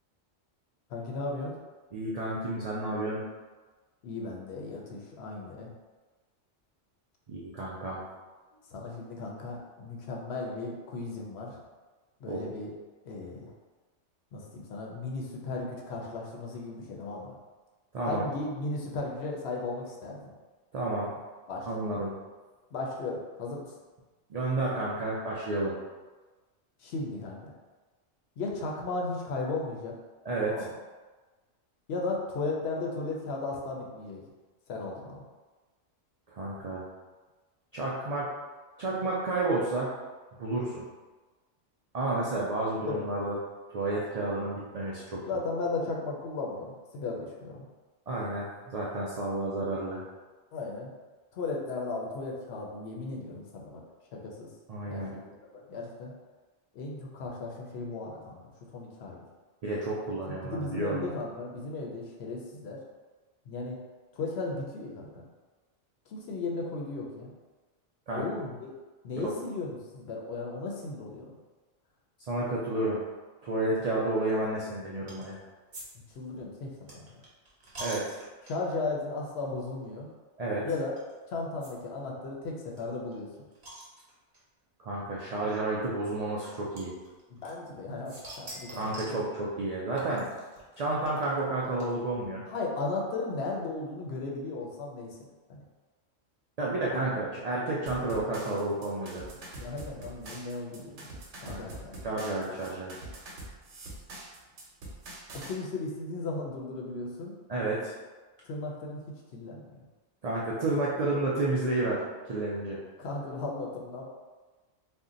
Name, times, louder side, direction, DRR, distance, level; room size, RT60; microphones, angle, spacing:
voice 1, 0.9-1.6 4.0-5.7 8.7-11.6 12.2-12.7 13.0-13.5 14.3-17.4 18.0-20.3 21.5-21.7 22.7-23.7 26.8-27.5 28.4-29.9 30.5-30.7 31.9-34.2 34.7-35.2 42.9-43.1 45.2-47.7 50.5-50.9 51.3-53.8 54.1-54.5 54.9-55.2 55.5-56.1 56.7-58.4 58.7-59.2 60.4-62.8 63.5-63.8 64.1-65.2 66.1-67.3 68.1-68.7 69.0-71.3 76.1-77.1 78.5-80.1 80.6-81.0 81.3-83.3 87.3-89.2 92.5-95.2 95.5-95.6 96.9-97.0 99.5-101.2 101.4-102.0 105.3-107.3 108.4-109.8 113.0-114.1, left 3 dB, 70° left, -1 dB, 0.8 m, -36 dB
voice 2, 1.9-3.2 7.3-8.0 12.3-12.4 17.9-18.3 20.7-21.1 21.7-22.1 24.3-25.7 30.2-30.5 36.3-36.8 37.7-38.3 38.8-39.9 40.4-40.8 41.9-43.4 43.7-45.2 48.1-50.0 54.7-55.1 59.6-61.1 68.1-68.2 69.2-69.3 72.3-73.0 73.4-75.4 77.8-78.2 80.4-80.6 84.8-86.9 88.7-90.3 90.8-92.4 96.6-99.2 101.4-101.8 102.0-102.9 107.5-107.9 110.2-112.0 112.3-112.8, right 2 dB, 65° right, -5 dB, 0.4 m, -31 dB
sound 1, 75.1-75.4 75.7-75.8 76.1-78.8 79.4-79.6 79.8-79.9 81.0-81.1 81.6-81.7 82.0-82.1 82.3-82.4 82.8-84.4 85.3-85.4 86.8-87.8 88.1-89.2 90.0-92.2, right 1 dB, 45° right, 0.8 m, -45 dB
sound 2, 97.9-105.5, right 2 dB, 85° right, 1.0 m, -44 dB
2.6 x 2.1 x 3.7 m, 1.3 s
omnidirectional pair, 1.2 m